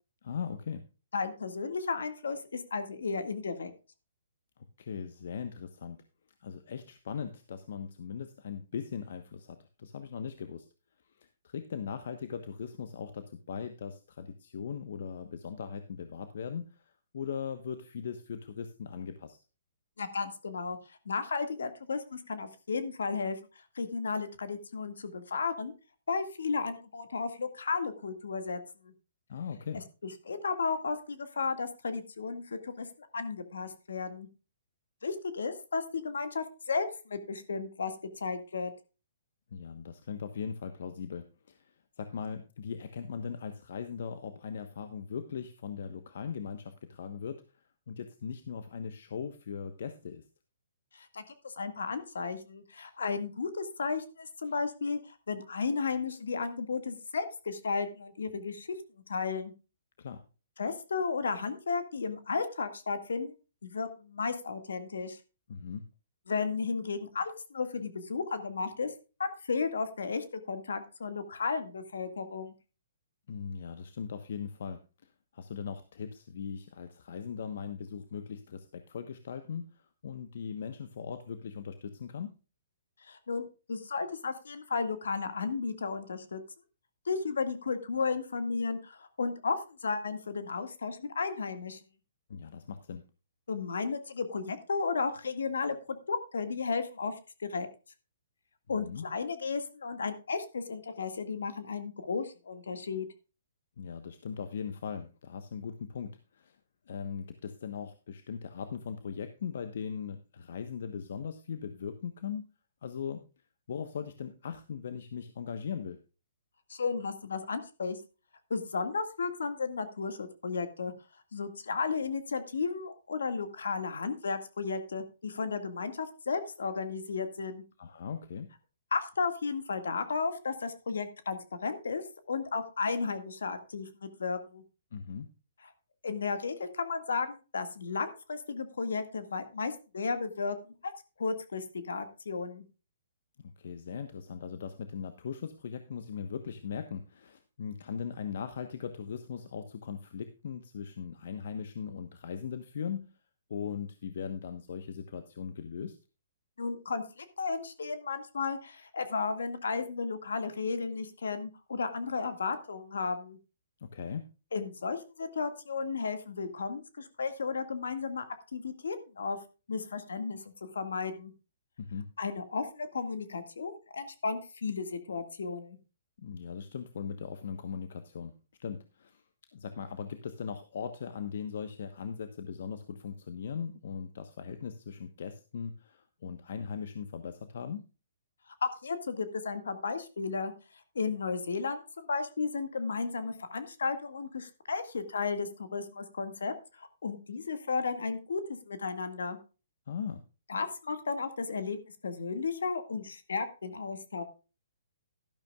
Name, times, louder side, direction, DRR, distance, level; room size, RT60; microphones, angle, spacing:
voice 1, 0.2-0.8 4.6-6.0 6.4-10.7 11.2-19.4 29.3-29.9 39.5-50.2 60.0-60.2 65.5-65.8 73.3-82.4 92.3-93.0 98.8-99.0 103.8-106.6 106.9-112.5 112.8-113.2 113.7-116.0 127.8-128.5 134.9-135.3 143.4-153.2 153.5-156.0 163.8-164.2 171.8-172.1 176.2-178.3 178.6-179.2 179.5-187.9 199.9-200.2, left 7 dB, 65° left, 9 dB, 1.1 m, -39 dB
voice 2, 1.1-3.7 20.0-25.7 26.1-28.9 30.3-34.3 35.0-38.7 50.9-55.0 55.3-58.7 59.1-59.5 60.6-63.3 63.6-65.2 66.3-68.9 69.2-72.5 83.0-86.4 87.1-91.8 93.5-95.8 96.1-97.7 98.7-103.1 116.7-118.0 118.5-120.9 121.3-127.6 128.9-132.0 132.3-134.6 136.0-140.9 141.2-142.6 156.6-163.4 164.5-168.3 168.5-169.4 169.7-170.4 170.7-171.3 172.2-175.8 188.6-190.5 191.0-199.4 200.5-201.8 202.0-204.2, left 4 dB, 80° left, 9 dB, 1.9 m, -34 dB
12.5 x 12.0 x 2.4 m, 0.32 s
hypercardioid pair, 145°, 0 cm